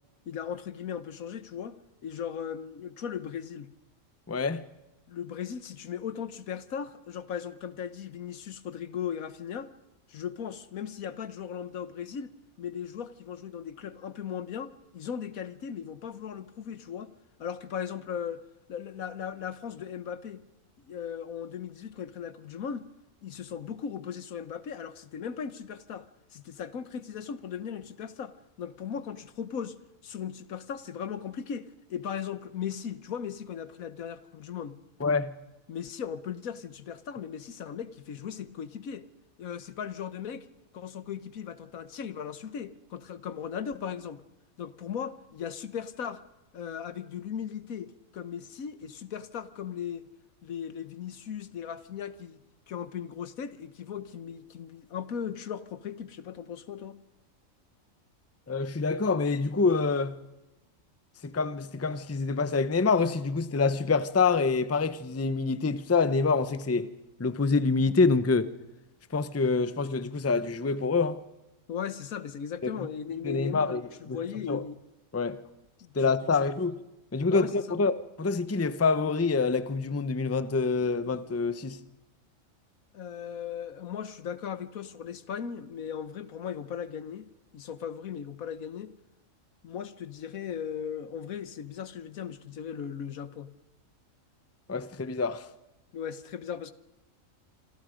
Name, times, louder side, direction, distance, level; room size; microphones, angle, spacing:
voice 1, 0.3-3.7 5.1-9.7 10.1-12.3 12.6-17.1 17.4-18.4 18.7-20.4 20.9-22.9 23.2-26.1 26.3-29.8 30.0-34.8 35.7-39.1 39.4-40.5 40.7-44.2 44.6-46.2 46.5-50.0 50.4-52.4 52.7-57.0 71.7-74.8 75.8-76.1 77.3-77.8 82.9-89.0 89.6-93.5 95.9-96.7, left 8 dB, 90° left, 1.5 m, -37 dB
voice 2, 4.3-4.6 35.0-35.3 58.5-60.2 61.2-66.9 67.2-68.5 69.1-71.2 72.6-72.9 73.2-73.8 74.1-74.2 74.5-74.6 75.1-75.4 75.9-76.8 77.1-81.8 94.7-95.5, left 4 dB, 15° left, 0.5 m, -26 dB
26.5 x 26.5 x 5.1 m
omnidirectional pair, 1.4 m